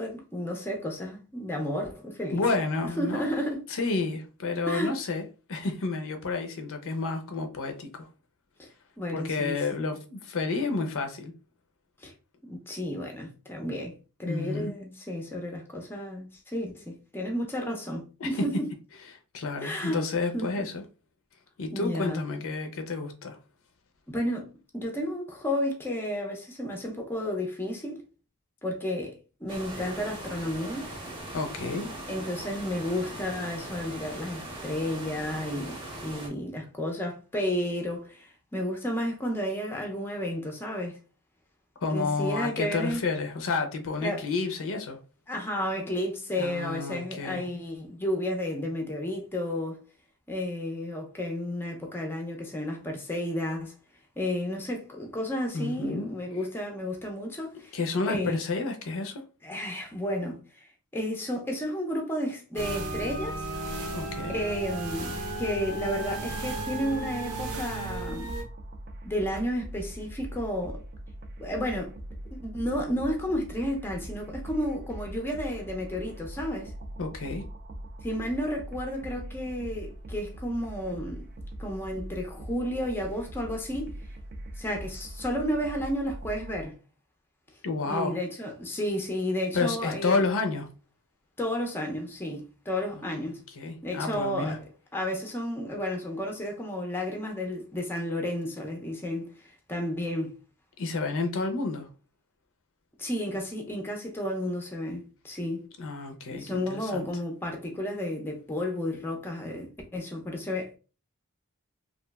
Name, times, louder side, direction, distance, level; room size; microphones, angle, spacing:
voice 1, 0.0-2.4 3.0-3.6 4.7-5.0 8.6-8.7 9.0-9.6 12.0-12.1 12.4-13.9 14.2-18.7 19.6-20.0 20.3-20.6 21.7-22.2 24.1-28.0 28.6-30.9 32.1-41.0 41.9-43.0 44.0-44.3 45.3-49.8 50.3-53.7 54.2-57.8 58.1-58.4 59.4-60.6 60.9-63.5 64.3-68.3 69.0-70.8 71.4-71.9 72.3-76.7 78.0-81.3 81.6-84.0 84.6-86.8 87.8-90.2 91.4-93.4 93.8-100.4 103.0-105.6 106.3-110.8, left 1 dB, 10° left, 0.5 m, -32 dB
voice 2, 2.3-3.3 3.7-8.1 9.1-11.3 14.2-14.7 18.2-18.3 19.3-20.8 21.6-23.4 31.3-31.9 41.8-45.0 46.4-47.5 55.5-56.1 57.7-59.2 63.9-64.4 77.0-77.4 87.6-88.2 89.5-90.7 93.0-93.3 93.5-94.6 100.8-101.9 105.8-107.1, left 3 dB, 65° left, 0.5 m, -30 dB
sound 1, 29.5-36.3, right 1 dB, 20° right, 0.7 m, -40 dB
sound 2, 62.6-68.4, right 2 dB, 80° right, 0.7 m, -34 dB
sound 3, 67.8-86.7, right 1 dB, 45° right, 0.4 m, -41 dB
3.0 x 2.4 x 2.3 m
head